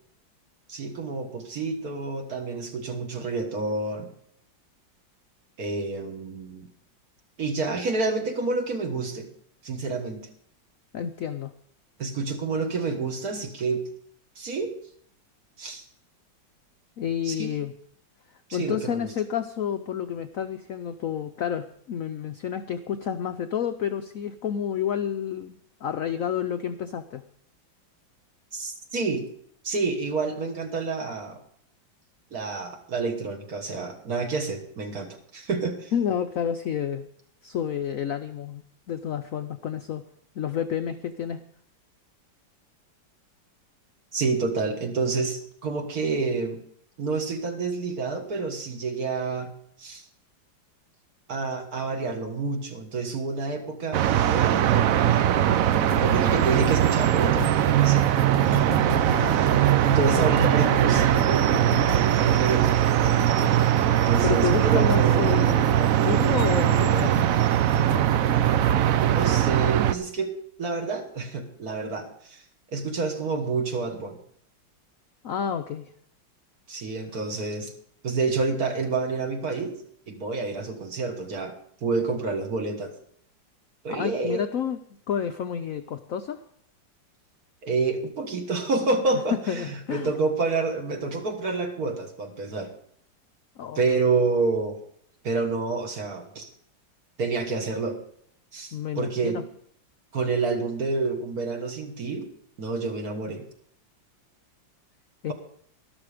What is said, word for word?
Sí, como popcito, también escucho mucho reggaetón. em, y ya generalmente como lo que me guste, sinceramente. Entiendo. Escucho como lo que me gusta, así que sí, Y sí, pues sí, lo que entonces me en gusta. ese caso, por lo que me estás diciendo tú, claro, me mencionas que escuchas más de todo, pero sí es como igual arraigado en lo que empezaste. Sí, sí, igual me encanta la, la, la electrónica, o sea, nada que hacer, me encanta. No, claro, sí, eh, sube el ánimo de todas formas con eso, los B P M que tienes. Sí, total. Entonces, como que no estoy tan desligado, pero sí llegué a, a, a variarlo mucho. Entonces hubo una época en la que te dije que escuchaba reggaetón y empecé. Entonces ahorita, por ejemplo, sigo con reggaetón. ¿Pero te Entonces, gusta igual como, ese ritmo o no tanto? no sé, pues es que la verdad, la verdad, he escuchado es como mucho Bad Bunny. Ah, ok. Sí, entonces, pues de hecho ahorita él va a venir a mi país y voy a ir a su concierto. Ya pude comprar las boletas. Muy Ay, mira bien. tú, ¿cómo fue muy costoso? Eh, un poquito. Me tocó pagar, me tocó comprar las cuotas para empezar. Oh, Pero, pero no, o sea, tenía que hacerlo. me imagino. Porque con el álbum de Un Verano Sin Ti, no, yo me enamoré. Es,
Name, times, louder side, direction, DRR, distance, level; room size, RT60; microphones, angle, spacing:
voice 1, 0.7-4.1 5.6-6.7 7.4-9.3 9.6-10.2 12.0-13.8 14.4-14.7 15.6-15.9 17.2-17.5 18.5-19.1 28.5-29.2 29.6-31.4 32.3-35.9 44.1-46.6 47.0-49.5 49.8-50.0 51.3-55.5 56.0-58.7 59.8-62.8 64.1-65.3 68.7-70.3 70.6-72.4 72.7-74.2 76.7-77.7 78.0-79.8 80.1-81.6 81.8-82.9 83.8-84.5 87.6-92.7 93.8-94.8 95.2-96.5 97.2-98.0 98.5-99.4 100.1-102.3 102.6-103.4, right 3 dB, 50° right, 5 dB, 1.9 m, -28 dB
voice 2, 10.9-11.5 17.0-17.7 18.5-27.2 35.9-37.1 37.4-38.6 38.9-40.0 40.4-41.4 59.1-59.4 64.2-67.3 75.2-75.9 83.9-84.8 85.1-86.4 89.3-90.1 93.6-93.8 98.7-99.4 105.2-105.3, left 8 dB, 70° left, 8 dB, 0.8 m, -30 dB
sound 1, 53.9-69.9, right 11 dB, 75° right, 0.7 m, -21 dB
sound 2, 55.7-69.3, left 13 dB, 85° left, 1.5 m, -38 dB
12.5 x 12.0 x 5.0 m, 0.65 s
omnidirectional pair, 2.1 m